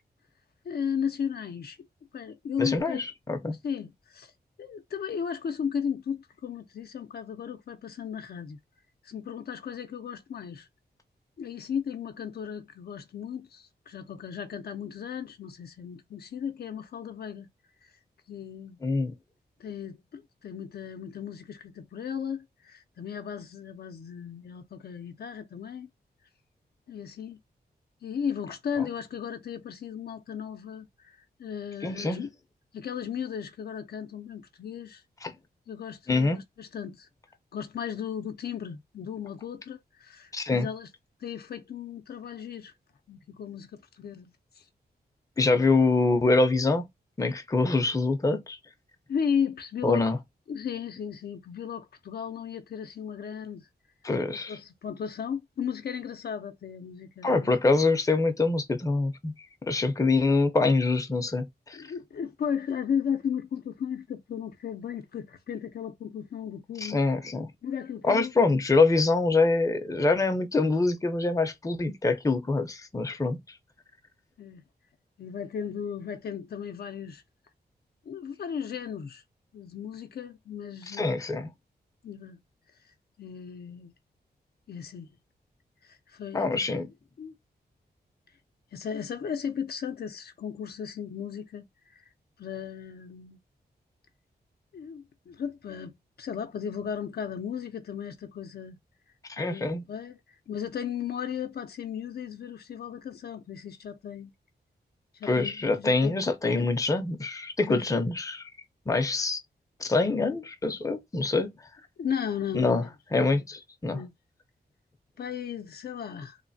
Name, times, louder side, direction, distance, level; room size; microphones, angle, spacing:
voice 1, 0.6-1.9 2.1-3.0 3.5-4.3 4.6-8.6 9.0-10.7 11.4-17.5 17.8-17.9 18.3-18.8 19.6-25.9 26.9-27.4 28.0-32.3 32.7-35.0 35.7-37.1 37.5-40.9 41.2-42.7 43.1-43.7 44.0-44.6 49.1-50.0 50.5-53.7 54.3-57.7 61.7-67.0 67.6-68.3 74.4-74.6 75.2-77.2 78.1-79.2 79.5-81.2 82.0-82.4 83.2-83.9 84.7-85.1 85.8-87.4 88.7-92.0 92.4-93.4 94.7-98.8 99.4-104.3 105.1-106.3 106.6-107.0 107.7-107.9 112.0-112.9 113.3-113.4 113.9-114.1 115.2-116.4, left 7 dB, 70° left, 0.5 m, -35 dB
voice 2, 2.6-3.6 18.8-19.1 31.8-32.2 35.2-35.3 36.1-36.4 40.3-40.7 45.4-46.9 47.2-48.6 49.8-50.2 54.0-54.6 57.2-59.3 59.6-61.8 66.8-67.5 68.1-73.4 81.0-81.5 86.3-86.9 99.3-99.8 105.2-108.5 108.9-109.4 109.8-111.5 112.5-112.8 113.1-114.0, left 3 dB, 20° left, 0.6 m, -25 dB
3.1 x 2.1 x 2.6 m
wide cardioid pair, 100°, 17 cm